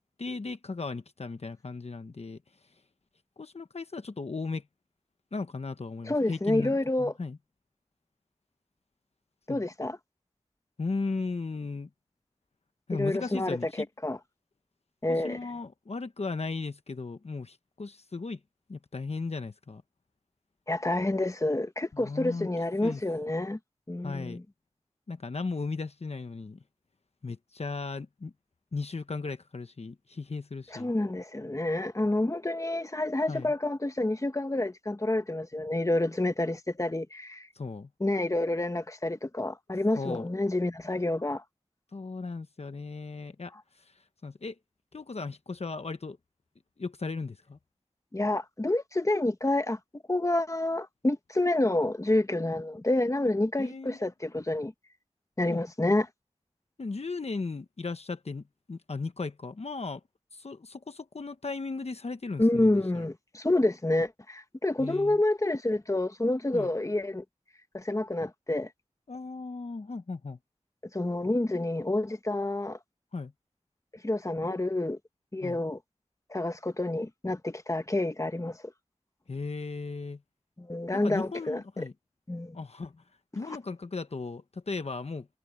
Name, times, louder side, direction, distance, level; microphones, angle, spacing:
voice 1, 0.2-2.8 3.4-4.7 5.3-7.4 9.5-9.6 10.8-11.9 12.9-13.9 15.1-18.4 18.7-19.8 21.9-22.5 22.8-23.0 24.0-24.4 25.1-26.6 27.2-28.3 28.7-30.9 33.3-33.5 37.5-37.9 39.9-40.3 41.9-44.6 44.9-46.2 46.8-47.6 53.6-54.1 55.5-55.6 56.8-60.0 60.3-63.1 64.8-65.2 66.5-66.7 69.1-70.4 73.1-73.3 75.4-75.6 79.3-80.2 80.9-81.9 82.5-83.0 83.3-85.3, left 3 dB, 65° left, 1.0 m, -36 dB
voice 2, 6.1-7.1 9.5-10.0 13.0-13.7 14.0-14.2 15.0-15.4 20.7-23.6 23.9-24.4 30.7-37.5 38.0-41.4 48.1-54.7 55.4-56.0 62.4-67.2 67.7-68.7 70.9-72.8 74.0-75.0 75.3-75.8 76.3-78.6 80.6-81.8 82.3-82.6, left 2 dB, 30° left, 1.5 m, -28 dB
wide cardioid pair, 65°, 12 cm